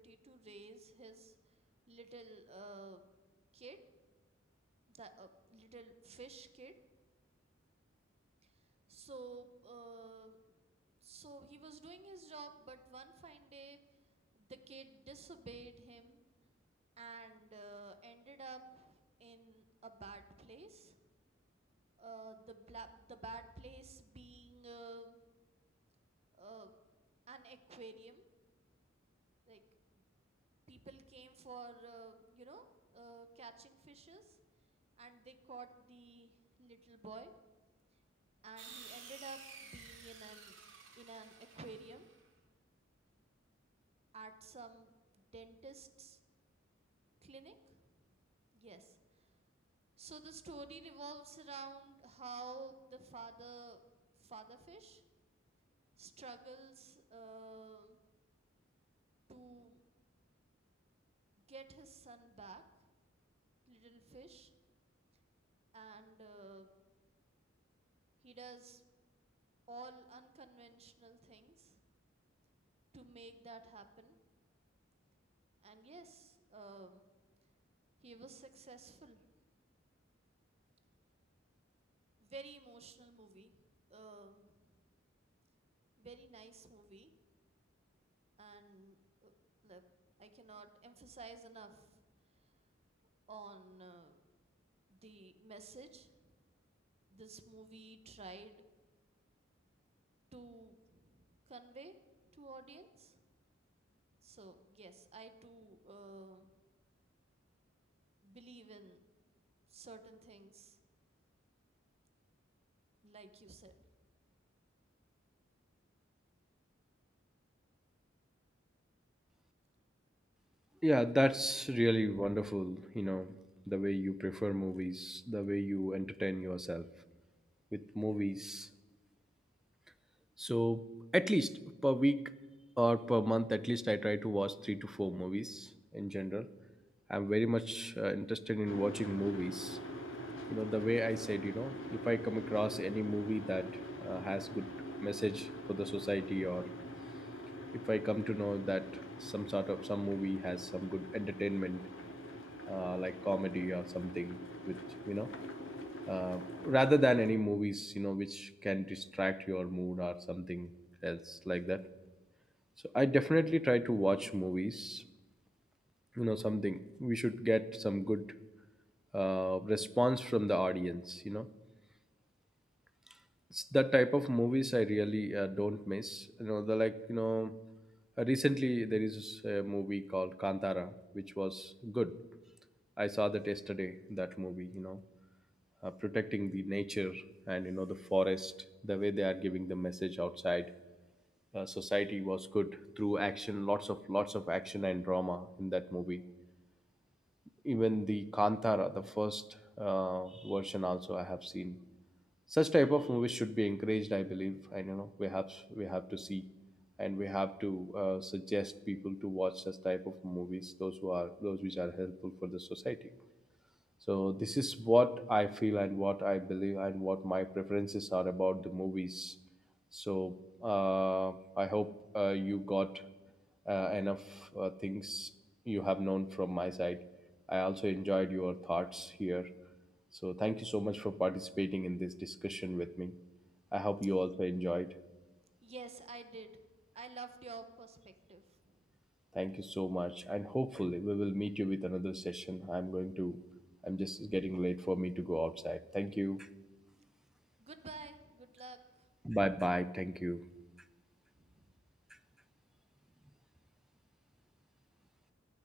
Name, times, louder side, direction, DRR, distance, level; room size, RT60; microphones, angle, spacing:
voice 1, 0.0-1.3 1.9-3.0 3.5-3.8 4.9-6.7 8.9-10.4 11.0-13.8 14.3-16.2 17.0-21.0 22.0-25.2 26.4-26.7 27.3-28.2 29.5-29.6 29.9-30.0 30.7-32.6 32.9-34.4 35.0-36.3 36.6-37.3 38.4-40.6 41.0-42.1 44.1-44.9 45.3-46.2 47.2-47.8 48.5-49.0 50.0-53.8 54.2-55.0 56.0-58.0 59.3-59.8 61.5-62.9 63.7-64.5 65.7-66.7 68.2-68.8 69.7-71.8 72.9-74.2 75.6-77.0 78.0-79.2 82.2-83.5 83.9-84.5 86.0-87.1 88.4-89.0 89.2-89.3 89.6-89.8 90.2-92.0 93.3-94.2 94.9-96.3 97.1-98.6 100.3-101.9 102.3-103.2 104.2-106.5 108.2-109.0 109.7-110.8 113.0-113.8 235.6-236.6 236.9-239.0 247.6-249.1 251.3-251.7, right 3 dB, 35° right, 9 dB, 0.9 m, -52 dB
sound 1, 38.6-42.3, right 6 dB, 75° right, 2.7 m, -54 dB
voice 2, 120.8-123.3 123.7-126.9 127.7-128.7 130.4-130.8 131.1-131.5 131.8-132.2 132.8-136.5 137.1-139.8 140.5-143.7 144.0-144.7 145.0-146.7 147.7-151.9 152.7-154.4 154.7-154.8 155.1-155.3 156.1-160.7 161.0-161.8 162.9-165.0 166.1-168.3 169.1-171.5 173.5-177.5 178.2-182.1 183.0-185.0 185.8-188.5 188.8-190.7 191.5-196.2 197.6-199.4 199.8-201.8 202.5-206.5 207.0-213.0 214.1-219.3 219.9-223.0 223.7-225.3 225.7-227.0 227.5-229.5 230.2-233.2 233.7-234.9 239.3-243.4 243.8-246.5 249.2-250.4, equal, 5° right, 14 dB, 0.4 m, -34 dB
sound 2, 138.6-157.3, equal, 75° left, 1.6 m, -45 dB
15.0 x 6.3 x 9.8 m, 1.2 s
head